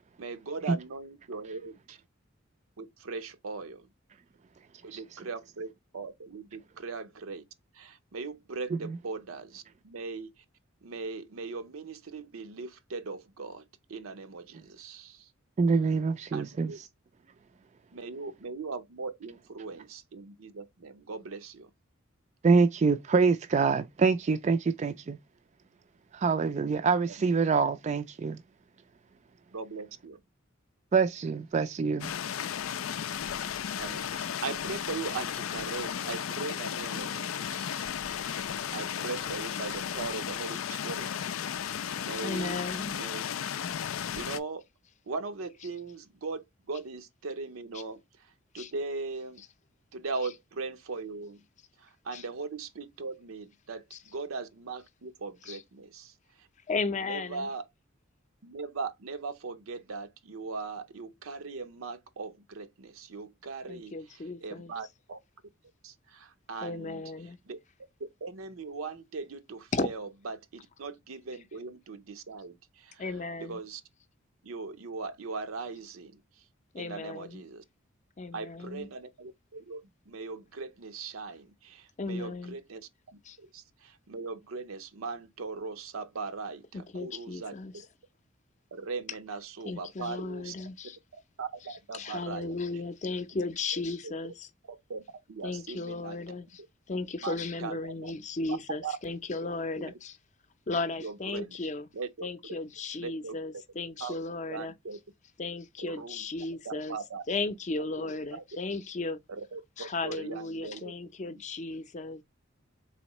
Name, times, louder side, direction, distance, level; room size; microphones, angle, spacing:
voice 1, 0.2-2.0 2.8-3.9 4.8-7.5 7.7-10.4 10.8-15.3 16.3-16.8 17.9-21.7 27.2-27.3 29.5-30.2 33.8-38.4 38.7-40.6 40.8-41.1 42.0-42.6 42.9-43.2 44.2-44.6 45.1-49.4 49.9-51.4 51.8-56.5 57.0-57.7 58.4-65.2 65.8-67.0 67.5-67.6 68.2-73.1 73.4-73.8 74.4-76.2 76.8-77.6 78.3-82.9 83.4-87.5 88.7-90.5 91.4-92.5 93.7-93.8 94.9-95.0 95.3-96.2 97.2-98.1 98.8-99.0 99.8-99.9 101.0-101.6 101.9-102.3 102.9-103.4 104.0-104.2 104.5-105.0 105.8-106.3 106.6-107.2 108.0-108.4 109.3-110.9, right 4 dB, 85° right, 0.6 m, -39 dB
voice 2, 15.6-16.7 22.4-25.2 26.1-28.4 30.9-32.1, right 5 dB, 35° right, 0.3 m, -25 dB
sound 1, 32.0-44.4, left 8 dB, 90° left, 0.4 m, -34 dB
voice 3, 42.0-42.9 48.6-48.7 52.1-52.2 55.5-55.6 56.7-57.5 63.7-64.7 66.6-67.4 69.7-69.9 73.0-73.6 76.7-77.4 78.2-78.9 82.0-82.6 83.3-83.4 86.7-87.7 89.6-91.0 91.9-94.5 95.4-96.6 96.9-100.2 100.7-101.9 102.2-104.7 105.4-107.0 107.3-109.2 109.8-112.2, left 3 dB, 35° left, 0.6 m, -35 dB
4.2 x 3.5 x 3.0 m
head